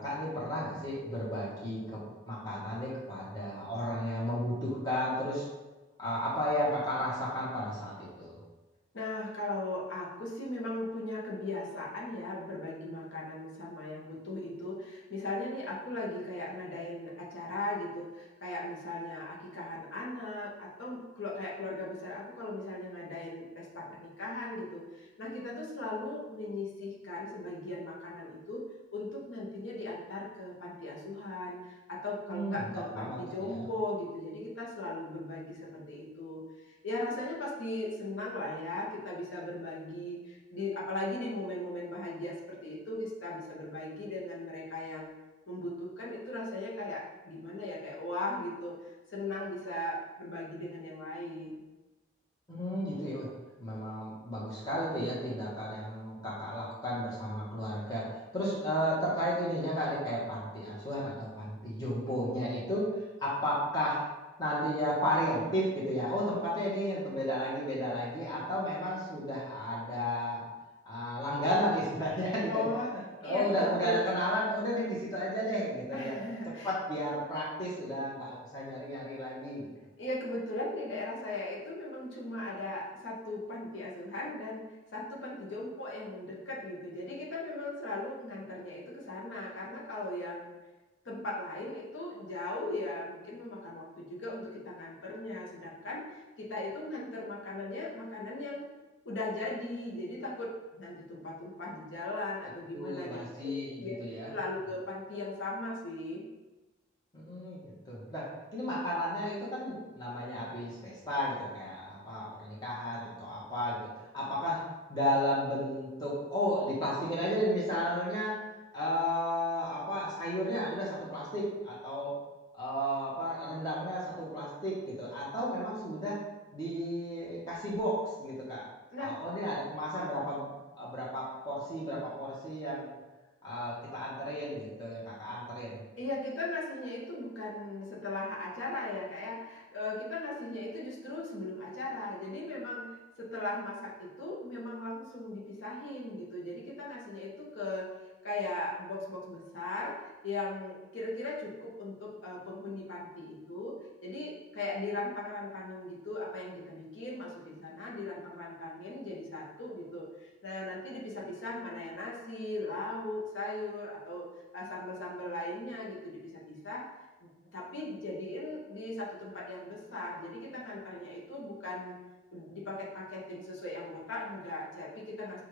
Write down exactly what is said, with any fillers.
Kakak nih pernah nggak sih berbagi ke makanan nih kepada orang yang membutuhkan? Terus, eee, apa yang Kakak rasakan pada saat itu? Nah, kalau aku sih memang punya kebiasaan ya berbagi makanan sama yang butuh itu. Misalnya nih aku lagi kayak ngadain acara gitu, kayak misalnya akikahan anak atau kelu kayak keluarga besar aku kalau misalnya ngadain pesta pernikahan gitu. Nah, kita tuh selalu menyisihkan sebagian makanan itu untuk nantinya diantar ke panti asuhan atau kalau Mmm, enggak ke mantap banget panti tuh ya. jompo gitu. Jadi kita selalu berbagi seperti itu. Ya rasanya pasti senang lah ya kita bisa berbagi di apalagi di momen-momen bahagia seperti itu kita bisa berbagi dengan mereka yang membutuhkan itu rasanya kayak gimana ya, kayak wah gitu, senang bisa berbagi dengan yang lain. Mmm, gitu ya. Wah, memang bagus sekali tuh ya tindakan yang Kakak lakukan bersama keluarga. Terus, eee, terkait ininya Kak nih, kayak panti asuhan atau panti jomponya itu, apakah nantinya variatif gitu ya? Oh tempatnya ini beda lagi beda lagi, atau memang sudah ada, eee, langganan istilahnya gitu? Oh, iya Oh udah udah ada kalau kenalan, udah deh di situ aja deh gitu, yang cepat biar praktis, udah nggak usah nyari-nyari lagi gitu. Iya, kebetulan di daerah saya itu memang cuma ada satu panti asuhan dan satu panti jompo yang dekat gitu. Jadi kita memang selalu ngantarnya itu ke sana, karena kalau yang tempat lain itu jauh ya, mungkin memakan waktu juga untuk kita nganternya. Sedangkan kita itu nganter makanannya, makanan yang udah jadi. Jadi takut nanti tumpah-tumpah di jalan atau Betul, gimana. Jadi basi gitu biasanya ya. selalu ke panti yang sama sih. Mhm, gitu. Nah, ini makanannya itu kan namanya habis pesta gitu, kayak apa, pernikahan atau apa gitu. Apakah dalam bentuk, oh diplastikin aja deh misalnya, eee, apa, sayurnya udah satu plastik atau, eee, apa, rendangnya satu plastik gitu, atau memang sudah dikasih box gitu, Kak? Nah, Eee, oh ini ada kemasan berapa, eee, berapa porsi berapa porsi yang, eee, kita anterin gitu, yang Kakak anterin. iya, kita ngasihnya itu bukan setelah acara ya, Kak, ya, eee, kita ngasihnya itu justru sebelum acara. Jadi memang setelah masak itu memang langsung dipisahin gitu. Jadi kita ngasihnya itu ke kayak box-box besar yang kira-kira cukup untuk, eee, penghuni panti itu. Jadi kayak dirantang-rantangin gitu, apa yang kita bikin masukin sana, dirantang-rantangin jadi satu gitu. Nah, nanti dipisah-pisah mana yang nasi, lauk, sayur, atau eee, sambel-sambel lainnya gitu dipisah-pisah, tapi dijadiin di satu tempat yang besar. Jadi kita ngantarnya itu bukan dipaket-paketin sesuai anggota, enggak, tapi kita ngas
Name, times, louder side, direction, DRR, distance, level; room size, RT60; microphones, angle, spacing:
voice 1, 0.0-2.0 2.3-5.4 6.0-8.4 32.3-32.6 32.9-33.7 52.5-53.3 53.6-58.0 58.3-62.8 63.2-64.0 64.4-70.4 70.9-72.6 73.2-76.2 76.6-79.7 102.7-104.3 107.1-108.2 108.5-113.8 114.1-114.6 114.9-118.3 118.7-122.1 122.6-126.2 126.5-128.6 129.0-130.5 130.8-132.9 133.4-135.8, equal, 20° left, -7 dB, 1.2 m, -33 dB
voice 2, 8.9-28.6 28.9-36.4 36.7-45.1 45.5-48.7 49.1-51.6 72.5-72.9 73.2-74.0 75.9-76.8 80.0-84.6 84.9-90.6 91.0-98.6 99.0-103.5 103.8-104.0 104.3-106.2 128.9-129.2 136.0-147.9 148.2-153.8 154.0-160.1 160.4-164.3 164.5-166.8 167.2-171.9 172.3-175.4, left 2 dB, 75° left, -4 dB, 0.9 m, -38 dB
6.5 x 2.5 x 3.2 m, 1.1 s
head